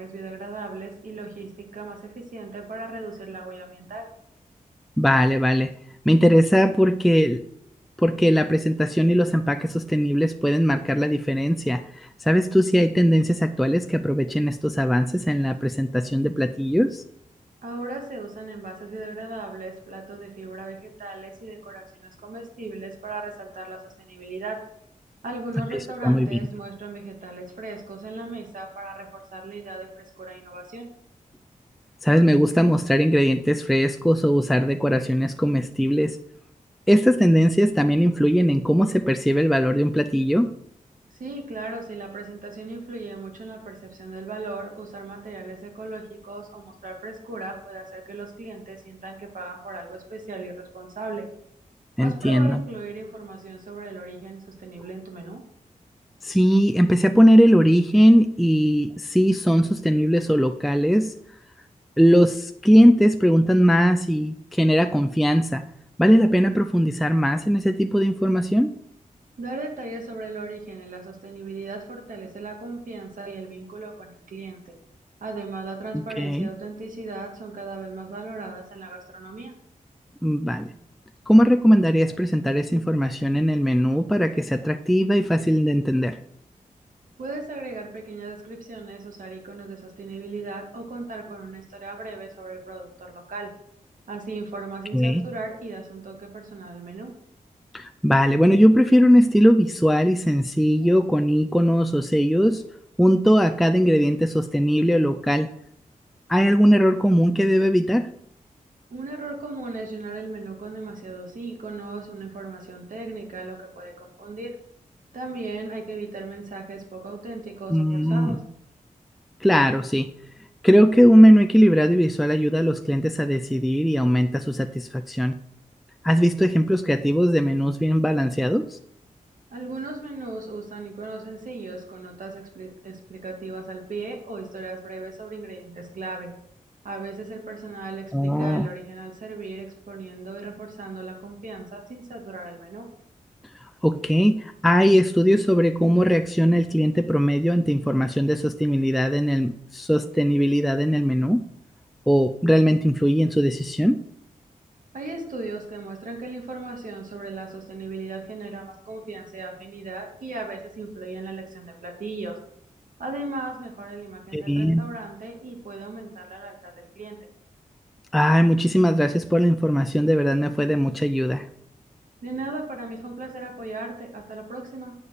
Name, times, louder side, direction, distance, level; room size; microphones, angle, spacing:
voice 1, 0.0-4.1 17.6-24.6 25.2-30.9 41.1-51.3 52.0-55.4 69.4-74.7 75.2-79.5 87.2-93.5 94.1-97.1 108.9-114.5 115.1-118.4 129.5-136.3 136.8-142.9 154.9-162.4 163.0-167.2 172.2-174.9, right 3 dB, 70° right, 2.2 m, -37 dB
voice 2, 5.0-5.8 6.1-7.5 8.0-17.0 26.0-26.4 32.0-36.2 36.9-40.6 52.0-52.6 56.2-61.1 62.0-65.7 66.0-68.8 75.9-76.5 80.2-80.7 81.3-86.2 94.9-95.2 97.7-102.6 103.0-105.5 106.3-108.1 117.7-118.4 119.4-120.1 120.6-125.4 126.0-128.8 138.1-138.7 143.8-151.5 152.1-154.0 164.3-164.9 168.1-171.5, equal, ahead, 0.4 m, -19 dB
8.7 x 6.7 x 6.5 m
wide cardioid pair, 160°, 14 cm